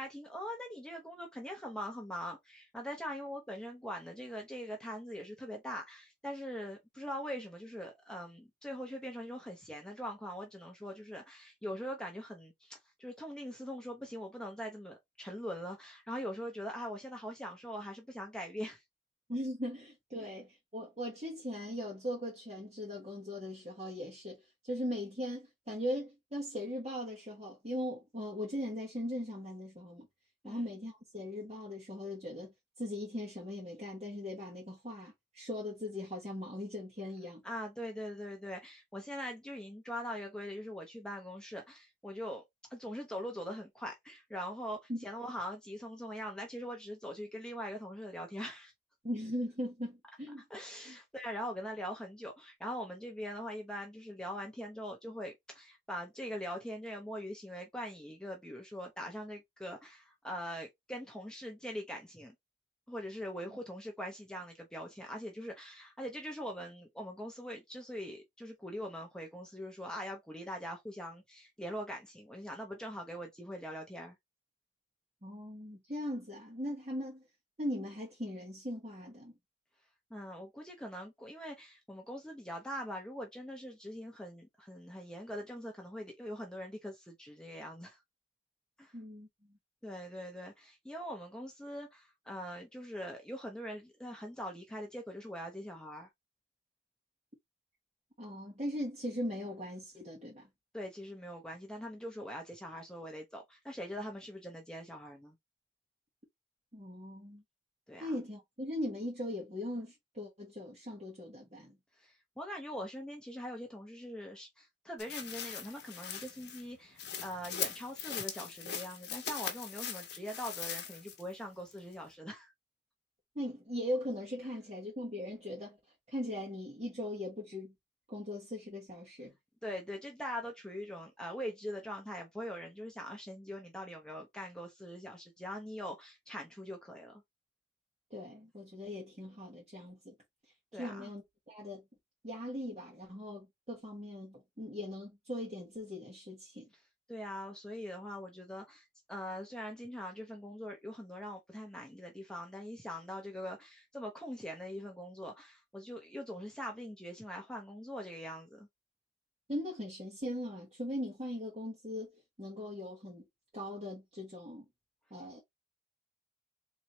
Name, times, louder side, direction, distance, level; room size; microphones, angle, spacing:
voice 1, 0.0-18.8 30.4-30.6 37.4-42.4 42.7-48.7 50.5-62.3 62.9-74.2 80.1-88.0 88.8-88.9 89.8-96.1 100.7-105.3 107.9-108.1 112.0-122.5 129.6-137.2 140.7-141.1 147.1-158.7, equal, 5° left, 0.9 m, -42 dB
voice 2, 19.3-30.1 30.4-37.4 44.9-45.0 49.0-50.5 50.9-51.0 75.2-77.2 77.6-79.3 88.9-89.6 98.2-100.5 106.7-107.4 108.0-111.8 123.3-125.8 126.1-127.7 128.1-129.3 138.1-140.1 140.7-141.8 142.2-146.7 159.5-162.1 162.4-163.3 163.5-164.7 165.1-165.4, left 1 dB, 35° right, 1.3 m, -39 dB
sound 1, 115.0-121.3 121.7-121.8, left 8 dB, 65° left, 1.1 m, -41 dB
4.1 x 3.1 x 3.0 m
head